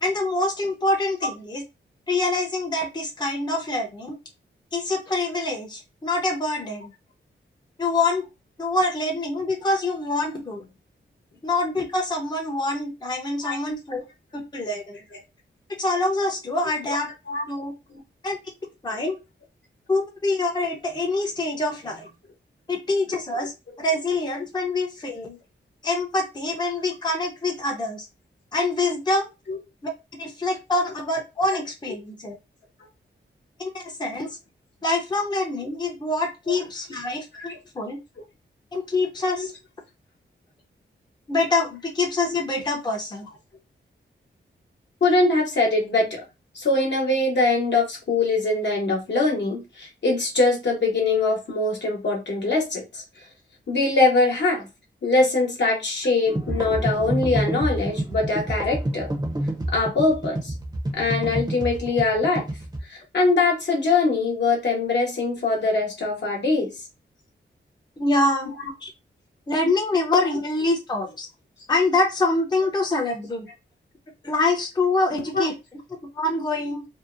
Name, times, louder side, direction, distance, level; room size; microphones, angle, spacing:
voice 1, 0.0-1.6 2.1-4.1 4.7-6.9 7.8-8.3 8.6-10.6 11.4-14.0 14.3-15.0 15.8-17.1 17.4-17.7 18.2-18.4 18.8-19.2 19.9-22.1 22.7-25.4 25.8-28.1 28.5-29.3 29.8-29.9 30.2-32.3 33.6-34.4 34.8-38.0 38.7-39.5 41.3-43.3 68.0-68.5 68.8-68.9 69.5-71.3 71.7-73.5 74.2-75.5 76.2-76.8, left 2 dB, 20° left, 0.6 m, -25 dB
voice 2, 13.4-14.0 16.9-17.0 17.3-17.4 17.9-18.0 29.5-29.6 36.5-36.6 37.4-37.5 39.4-39.5 45.0-46.2 46.5-53.0 53.7-54.7 55.0-59.1 59.7-60.5 60.9-62.5 62.9-66.7 75.3-75.5, left 3 dB, 60° left, 1.0 m, -22 dB
sound 1, 56.3-62.8, right 1 dB, 20° right, 0.7 m, -28 dB
2.7 x 2.0 x 2.5 m
wide cardioid pair, 90°, 20 cm